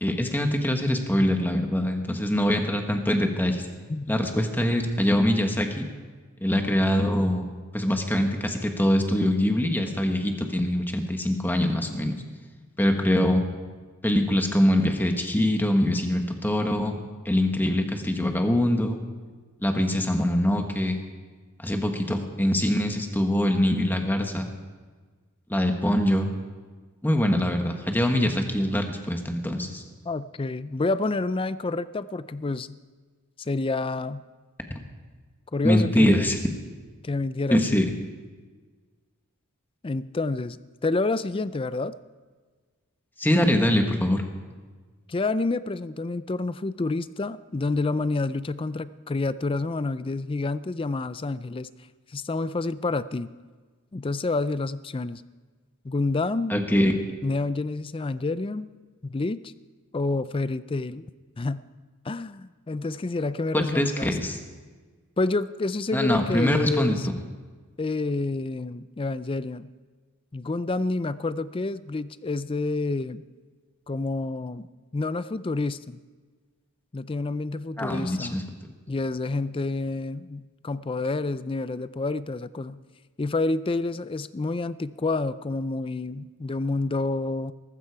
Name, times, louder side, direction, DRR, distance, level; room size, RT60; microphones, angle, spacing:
voice 1, 0.0-3.7 4.1-5.9 6.4-7.4 7.7-12.2 12.8-13.4 14.0-17.0 17.2-19.0 19.6-21.0 21.6-24.5 25.5-26.3 27.0-29.8 35.6-36.3 37.5-37.9 43.2-44.2 56.5-56.9 63.5-64.4 65.9-67.0 77.8-78.4, left 1 dB, 10° left, 4 dB, 1.4 m, -23 dB
voice 2, 30.1-32.8 33.4-34.2 35.5-36.3 37.0-37.9 39.8-42.0 45.1-51.7 52.1-53.3 53.9-55.2 55.8-56.6 57.2-58.7 59.0-59.5 59.9-61.0 61.4-61.7 62.0-64.1 65.2-67.1 67.8-69.7 70.3-73.2 73.9-74.7 74.9-76.0 76.9-78.4 78.9-82.8 83.2-87.5, left 3 dB, 25° left, 15 dB, 0.4 m, -28 dB
18.0 x 15.5 x 4.7 m, 1.4 s
head